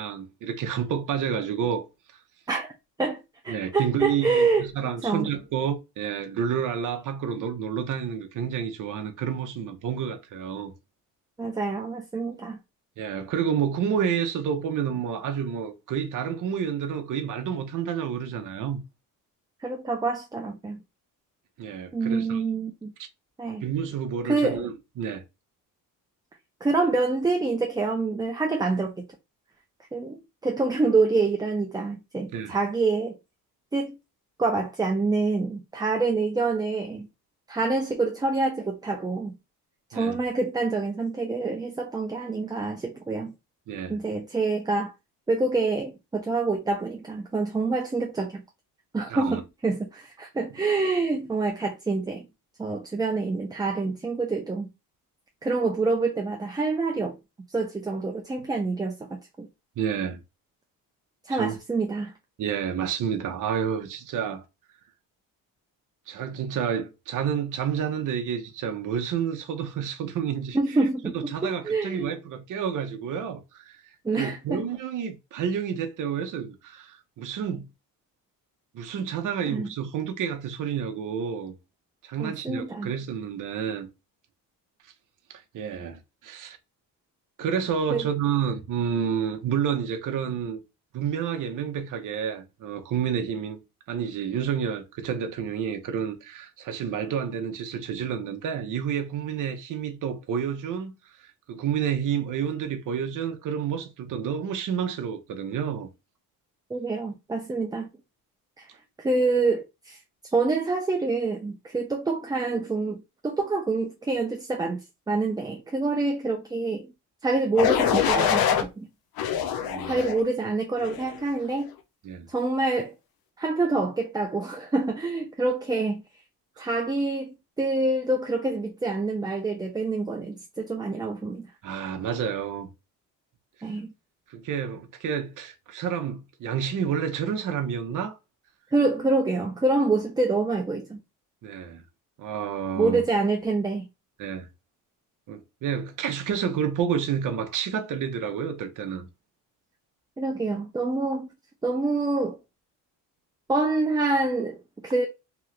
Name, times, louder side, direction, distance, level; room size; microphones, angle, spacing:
voice 1, 0.0-1.9 3.5-4.5 4.7-10.7 13.0-18.8 21.6-22.4 23.6-25.2 32.3-32.6 39.9-40.2 43.7-43.9 49.1-49.4 59.8-60.2 61.3-61.5 62.4-64.4 66.1-70.6 71.1-73.8 74.1-77.7 78.7-81.5 82.0-83.9 85.3-86.6 87.4-90.6 90.9-93.6 93.9-105.9 119.6-120.0 122.0-122.3 126.6-126.7 131.6-132.7 134.3-138.2 141.4-141.8 142.2-143.0 144.2-144.5 145.3-149.1, right 8 dB, 50° right, 0.7 m, -29 dB
voice 2, 3.0-4.7 5.0-5.3 11.4-12.6 19.6-20.8 21.9-22.9 23.4-23.6 24.2-24.7 26.6-28.9 29.9-33.2 33.7-34.0 34.4-37.1 37.5-39.4 39.9-43.3 43.9-44.9 45.3-48.4 48.9-52.3 52.6-54.7 55.4-57.2 57.5-59.5 61.2-62.1 70.5-71.2 71.4-72.1 74.0-74.7 79.5-79.7 82.2-82.9 87.9-88.0 106.7-107.9 108.6-108.7 109.0-110.0 110.3-114.8 115.1-116.9 117.2-118.9 119.9-121.7 122.3-122.9 123.4-126.0 126.6-131.5 133.6-133.9 138.7-141.0 142.8-143.9 150.2-151.3 151.6-152.4 153.5-155.1, right 3 dB, 10° right, 0.4 m, -26 dB
sound 1, 117.6-118.6 119.2-120.2 120.8-121.2, left 8 dB, 65° left, 0.6 m, -24 dB
2.9 x 2.3 x 3.1 m
cardioid pair, 90°, 39 cm